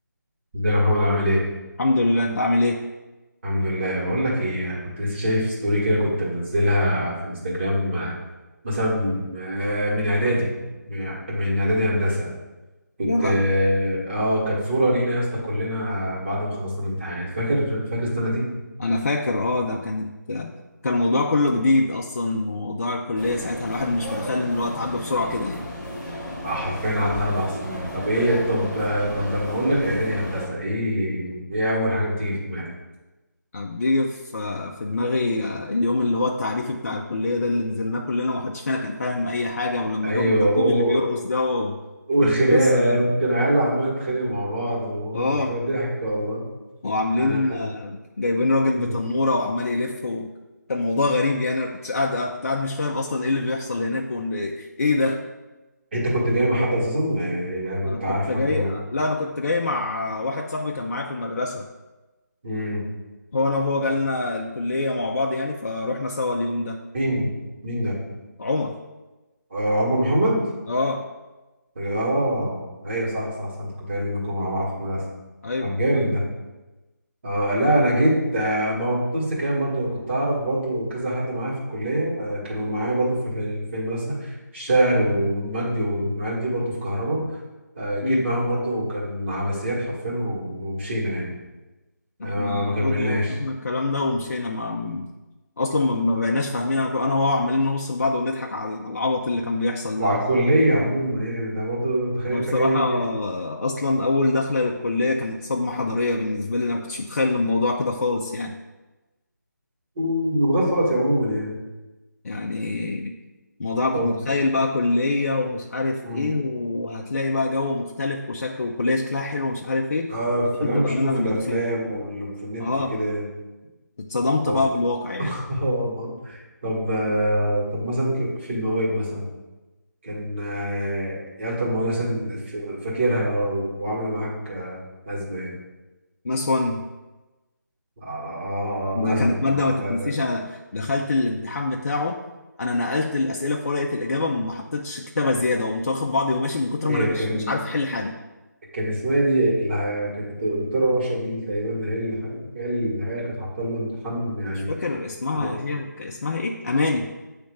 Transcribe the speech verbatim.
ازيك يا محمود عامل ايه؟ الحمد لله، انت عامل ايه؟ الحمد لله. بقول لك ايه، انا كنت لسه شايف ستوري كده كنت منزلها في الانستجرام، آه، مثلا آه، من اعدادي من اعدادي هندسه. يا كنت راجل. اه آه، كانت صوره لينا يا اسطى كلنا بعد ما خلصنا الامتحانات. فاكر فاكر السنه دي؟ انا فاكر، اه ده كانت كان الموضوع كله جديد اصلا. موضوع الكليه ساعتها الواحد مش متخيل ان الوقت عدى بسرعه كده يعني. آه، حرفيا قعدنا اربع سنين. طب ايه طب آه، طب لما اقول لك اعدادي هندسه، ايه ايه اول حاجه بتيجي في دماغك؟ بيجي في في دماغي اليوم اللي هو التعريفي بتاع الكليه ده اللي نزلناه كلنا ومحدش فينا كان فاهم اي حاجه، ولما جابوا ايوه الدبدوب اللي و- بيرقص ده و- والقصه والخناقه، دي. كنا العيال عمال نتخانق مع بعض اه وضحك والله. وعاملين انا جايبين راجل بتنوره وعمال يلف و... كان موضوع غريب يعني. انا كنت قاعد كنت قاعد مش فاهم اصلا ايه اللي بيحصل هناك وايه ده. انت كنت جاي مع حد اساسا؟ يعني انا انا كنت كنت عارفك جاي، و... لا انا كنت جاي مع واحد صاحبي كان معايا في المدرسه. مم. هو انا وهو جالنا الكليه مع بعض يعني، فروحنا سوا اليوم ده. مين مين ده؟ عمر. آه، عمر محمد. اه. اه ايوه صح صح صح، انت كنت قايل انكم مع بعض في المدرسه. طب ايوه. جامد ده. آه لا انا جيت آه ما هو نفس الكلام برضو، كنت اعرف برضو كذا حد معايا في الكليه، آه كانوا معايا برضو في في, في المدرسه. الشاعر ومجدي والعيال دي برضو في كهرباء. آه جيت مم. معاهم برضو، وكان عباسيات حرفيا و- ومشينا يعني. احنا آه ما برضه كملناش. شفنا الكلام ده ومشينا مع، اصلا ما ما بقيناش فاهمين. انا أنا وهو عمالين نبص لبعض ونضحك على العبط اللي كان بيحصل ده. وعلى الكليه عموما يعني ده برضو، تخيل انت وبصراحة جاي. أصلا أول دخلة للكلية كانت صدمة حضارية بالنسبة لي. أنا ما كنتش متخيل إن الموضوع كده خالص يعني. وده خلاص عموما يعني. يعني الموضوع كنت طب متخيل بقى كلية ومش عارف ايه، مم. وهتلاقي بقى جو مختلف وشكل وكلية شكلها حلو ومش عارف ايه. اه في اللي اتصدمت انا بقى بشوفه في لما دخلت. الافلام واللي في النت اه كده. اتصدمت بقى اه بالواقع يعني. آه والله. طب آه طب مثلا ك- في المواد مثلا، كان آه ايه اكتر مواد مثلا ف- فاكرها وعامله معاك آه ازمه يعني؟ ماس واحد اه ده كانت مثلا مادة ما اه تتنسيش. أنا دخلت الامتحان بتاعه، أنا نقلت الأسئلة في ورقة الإجابة، ما حطيتش كتابة زيادة وقمت واخد بعضي وماشي من كتر ما أنا ايه مش مش كان عارف أحل حاجة. كان اسمها دي اللي كانت الدكتوره رشا دي تقريبا، هي اللي هي اللي هي كانت حاطه لنا امتحان مش يعني. فاكر اسمها، هي كان اسمها إيه؟ أماني.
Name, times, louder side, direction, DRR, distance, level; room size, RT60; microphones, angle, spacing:
voice 1, 0.5-1.4 3.4-8.1 8.6-10.5 10.9-12.3 13.0-18.5 26.4-32.7 40.0-41.1 42.1-46.4 47.2-47.7 48.7-48.9 55.9-58.8 62.4-62.8 66.9-67.3 67.6-68.0 69.5-70.4 71.8-75.0 75.6-76.2 77.2-87.2 87.8-91.3 92.2-93.3 100.0-103.0 110.0-111.5 113.9-114.2 116.0-116.3 120.1-123.2 124.5-124.7 125.2-126.4 126.6-129.3 130.0-134.8 135.1-135.5 138.0-140.1 146.8-147.6 148.7-154.7 155.3-155.6, equal, 35° right, -6 dB, 1.9 m, -24 dB
voice 2, 1.8-2.8 13.1-13.4 18.8-20.5 20.8-25.6 33.5-41.8 42.2-43.0 45.1-45.5 46.8-50.3 50.7-55.2 57.9-61.7 63.3-66.8 68.4-68.8 70.7-71.1 75.4-75.7 88.0-88.2 92.2-95.1 95.6-100.1 102.3-108.6 112.2-113.1 113.6-120.1 120.6-121.6 122.6-122.9 124.0-125.3 136.2-136.8 138.9-142.2 142.6-148.1 154.7-157.1, left 2 dB, 50° left, 0 dB, 0.4 m, -25 dB
sound 1, 23.2-30.5, equal, 5° left, 0.9 m, -34 dB
8.4 x 3.2 x 3.5 m, 1.1 s
figure-of-eight pair, 160°, 10 cm